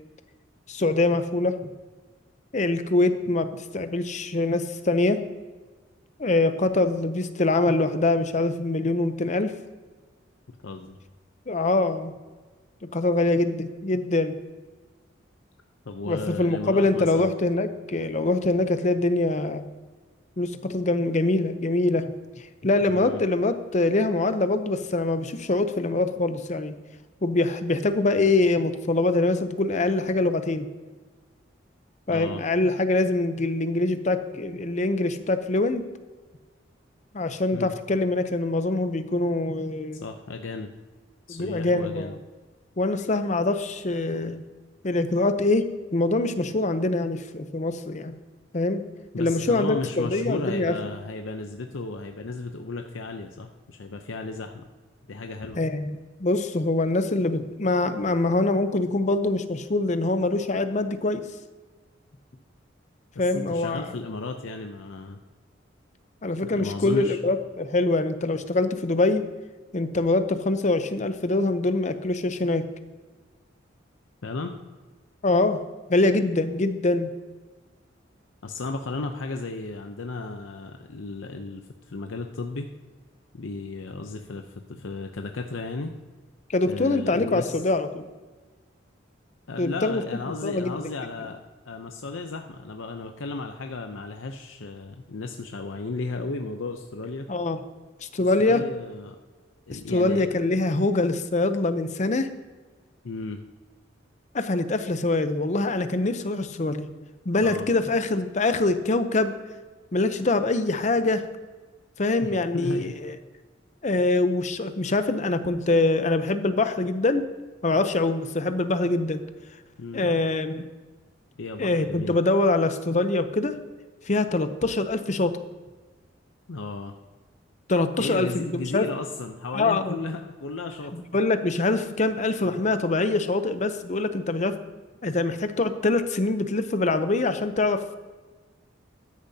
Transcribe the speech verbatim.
السعودية مقفولة، الكويت ما بتستقبلش ناس تانية، آه، قطر فيزة العمل لوحدها مش عارف مليون ومتين ألف. بتهزر. اه قطر غالية جدا جدا. طب بس في المقابل والإمارات انت لو مثلا؟ رحت هناك لو رحت هناك هتلاقي الدنيا فلوس قطر جم- جميلة جميلة. لا الإمارات مم. الإمارات ليها معادلة برضه، بس أنا ما بشوفش عروض في الإمارات خالص يعني. وبيحتاجوا بقى إيه متطلبات، يعني مثلا تكون أقل حاجة لغتين. فاهم، اه. أقل حاجة لازم الإنج- الإنجليزي بتاعك الإنجليش بتاعك فلوينت عشان تعرف مم. تتكلم هناك، لأن معظمهم بيكونوا صح، أجانب. بيبقوا سياح أجانب وأجانب. اه. وأنا الصراحة ما أعرفش آه، الإجراءات إيه، الموضوع مش مشهور عندنا يعني في في مصر يعني. فاهم. اللي بس مشهور طالما عندنا في مش السعودية مشهور الدنيا قافلة. هيبقى هيبقى نسبته هيبقى نسبة قبولك فيه عالية، صح؟ مش هيبقى فيه عليه زحمة. دي حاجة حلوة. آه، بص هو الناس اللي بت... ما ما ما هو أنا ممكن يكون برضه مش مشهور لأن هو ملوش عائد مادي كويس. بس فاهم انت شغال في هو. الإمارات يعني ما على فكرة ما مش كل أظنش. الإجراءات حلوة يعني. أنت لو اشتغلت في دبي أنت مرتب خمسة وعشرين ألف درهم دول ما يأكلوش عيش هناك. فعلا. اه غالية جدا جدا. أصل أنا بقارنها بحاجة زي عندنا ال- ال- في المجال الطبي، بي- قصدي في, في, في كدكاترة يعني. كدكتور أنت آه، عليك على السعودية الناس. على طول. آه، بتاخدوا لا، فلوس انا محترمة قصدي انا جدا قصدي جدا. على آه، ما السعوديه زحمه. انا بقى انا بتكلم على حاجه ما عليهاش، آه، الناس مش واعيين ليها قوي، موضوع استراليا. اه استراليا. استراليا استراليا يعني. كان ليها هوجة للصيادلة من سنة، امم. قفلت قفلة سواد. والله أنا كان نفسي أروح استراليا، بلد اه. كده في آخر في آخر الكوكب، مالكش دعوة بأي حاجة. فاهم يعني. أيوة. آه وش مش عارف، أنا كنت أنا بحب البحر جدا، ما بعرفش أعوم بس بحب البحر جدا. امم. آه هي بحر آه كنت جميل. بدور على استراليا وكده، فيها تلتاشر ألف شاطئ. اه. هي تلتاشر ألف جز- مش عارف. جزيره اصلا حواليها اه كلها كلها شاطئ. بيقول لك مش عارف كام ألف محمية طبيعية شواطئ، بس بيقول لك أنت مش عارف، أنت محتاج تقعد ثلاث سنين بتلف بالعربية عشان تعرف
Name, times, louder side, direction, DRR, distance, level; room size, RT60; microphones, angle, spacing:
voice 1, 0.7-1.7 2.5-5.2 6.2-9.5 11.5-12.1 12.9-14.4 16.1-19.7 20.4-22.0 22.6-26.7 27.2-30.7 32.1-35.8 37.1-40.0 41.3-42.2 42.8-44.4 44.8-48.1 48.5-48.8 49.2-50.7 55.6-61.2 63.2-63.9 66.2-69.2 69.7-72.6 75.2-75.6 75.9-77.1 86.5-88.1 89.6-90.0 90.4-90.7 97.3-97.6 98.0-98.6 99.7-102.3 104.3-106.9 107.3-109.3 109.9-111.3 112.0-113.2 113.8-117.2 117.6-119.2 119.9-120.7 121.6-123.6 124.0-125.4 127.7-128.9 129.5-130.0 130.9-134.6 135.0-138.0, left 2 dB, 40° left, 10 dB, 0.7 m, -24 dB
voice 2, 10.5-11.0 15.9-17.3 22.9-23.2 32.1-32.4 37.5-37.7 39.9-40.7 41.3-42.1 49.1-54.6 55.1-55.6 63.1-65.2 66.4-67.2 74.2-74.5 78.4-82.7 83.3-85.9 86.7-87.6 89.5-97.3 98.2-99.2 99.7-100.2 103.0-103.4 107.4-107.7 112.2-113.0 119.8-120.1 121.4-122.2 126.5-126.9 128.0-131.0 132.4-132.7, left 3 dB, 90° left, 5 dB, 0.7 m, -34 dB
13.5 x 10.0 x 2.8 m, 1.3 s
head